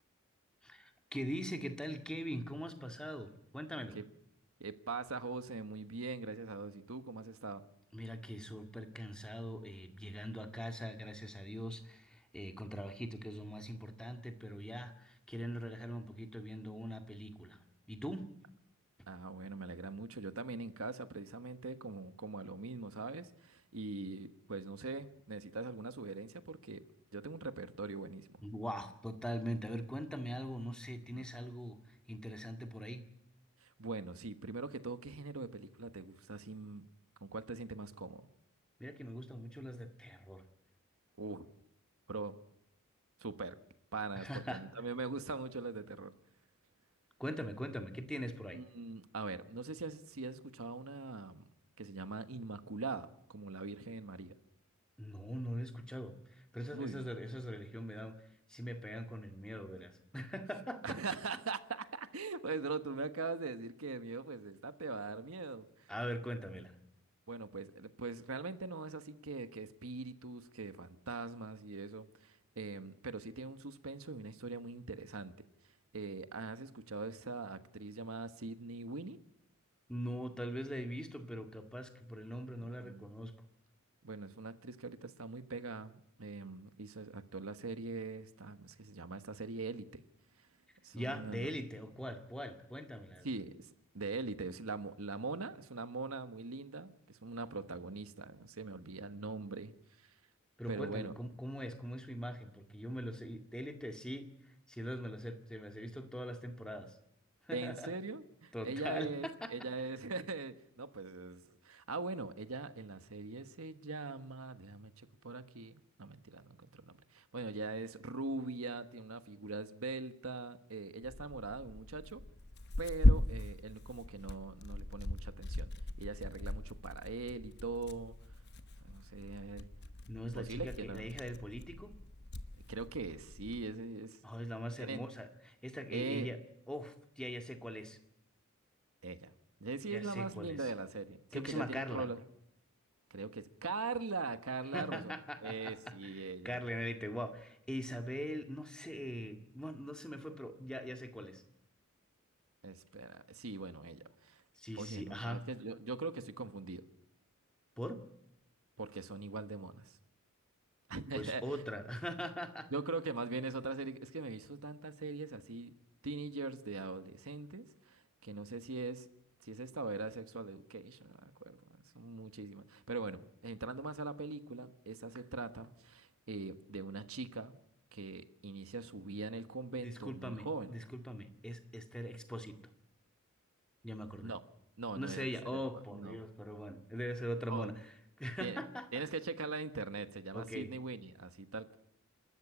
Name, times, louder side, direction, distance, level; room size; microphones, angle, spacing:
voice 1, 0.6-4.0 7.9-17.6 17.9-18.3 28.4-33.1 38.8-40.4 44.1-44.6 47.2-48.6 55.0-61.0 65.9-66.7 79.9-83.3 90.9-93.3 100.6-107.0 107.4-107.9 108.5-109.5 130.1-132.0 134.2-136.4 136.7-138.0 139.9-140.7 141.3-142.1 144.7-151.4 154.6-155.5 157.8-158.0 161.1-162.7 179.8-182.6 183.8-184.3 185.0-189.0 190.3-190.7, equal, 5° left, 2.0 m, -42 dB
voice 2, 4.6-7.6 19.1-26.8 27.1-28.4 31.1-31.2 33.6-36.8 37.2-38.2 41.2-41.5 42.1-42.4 43.2-43.6 43.9-46.1 48.5-51.5 51.8-54.3 56.7-57.1 60.8-61.6 61.9-65.9 67.3-75.3 75.9-79.2 82.6-83.1 84.0-90.0 90.8-91.5 93.2-93.7 93.9-99.7 100.7-101.1 107.5-114.9 115.2-122.2 122.8-125.7 126.0-128.2 128.8-129.6 130.3-131.1 132.7-134.2 134.8-135.0 135.9-136.3 139.0-139.3 139.6-142.2 143.1-145.1 145.4-146.6 152.6-154.4 154.8-156.9 158.8-160.0 160.9-161.4 162.7-165.7 166.0-169.1 169.4-177.6 177.9-180.7 184.2-184.4 184.8-185.3 185.5-185.6 185.9-186.2 187.5-187.7 188.4-188.6 188.9-191.8, right 3 dB, 80° right, 1.3 m, -42 dB
Tearing, 121.0-133.6, left 1 dB, 50° left, 1.1 m, -38 dB
27.5 x 13.5 x 8.7 m
head